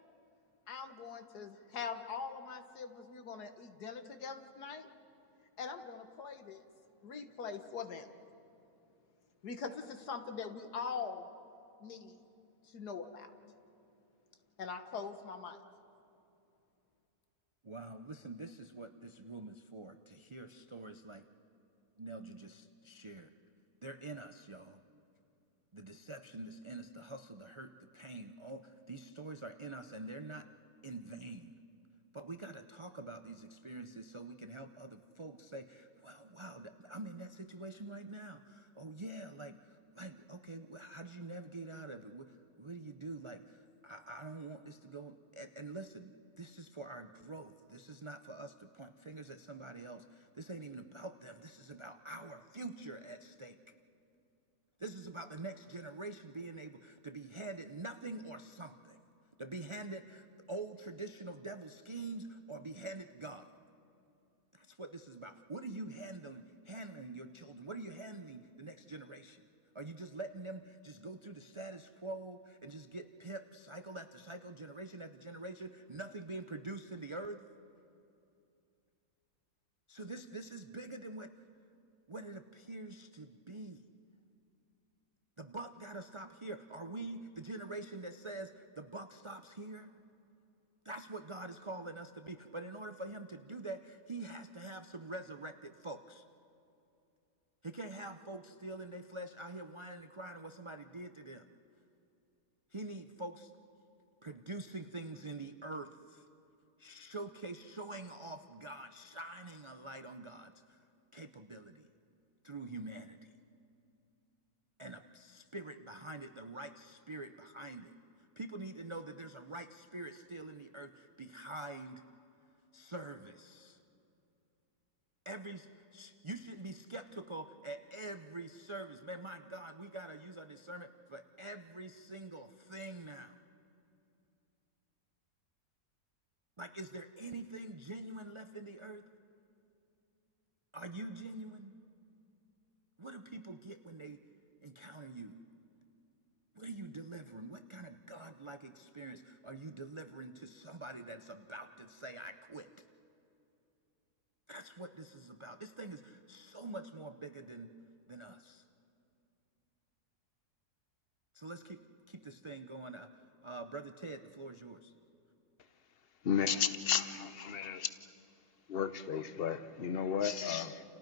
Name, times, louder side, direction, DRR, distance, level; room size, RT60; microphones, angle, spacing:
voice 1, 0.7-4.9 5.6-6.7 7.0-8.1 9.4-11.3 11.8-12.2 12.6-13.3 14.6-15.6, left 5 dB, 80° left, 7 dB, 1.9 m, -42 dB
voice 2, 17.6-21.3 22.0-23.3 23.8-24.8 25.7-30.5 30.8-31.5 32.1-53.6 54.8-59.0 59.4-63.6 64.5-69.5 69.7-77.4 79.9-81.3 82.1-83.8 85.4-89.9 90.8-96.2 97.6-101.4 102.7-103.5 104.2-106.2 106.8-110.8 111.1-111.9 112.4-113.3 114.8-118.0 118.4-122.0 122.7-123.8 125.2-133.4 136.6-139.0 140.7-141.8 143.0-144.2 144.6-145.4 146.5-152.7 154.5-157.7 158.1-158.7 161.3-161.8 162.1-164.9, right 2 dB, 45° right, 7 dB, 0.3 m, -46 dB
voice 3, 166.2-167.9 168.7-170.8, left 8 dB, 45° left, 11 dB, 1.0 m, -33 dB
30.0 x 29.0 x 5.3 m, 2.7 s
omnidirectional pair, 1.7 m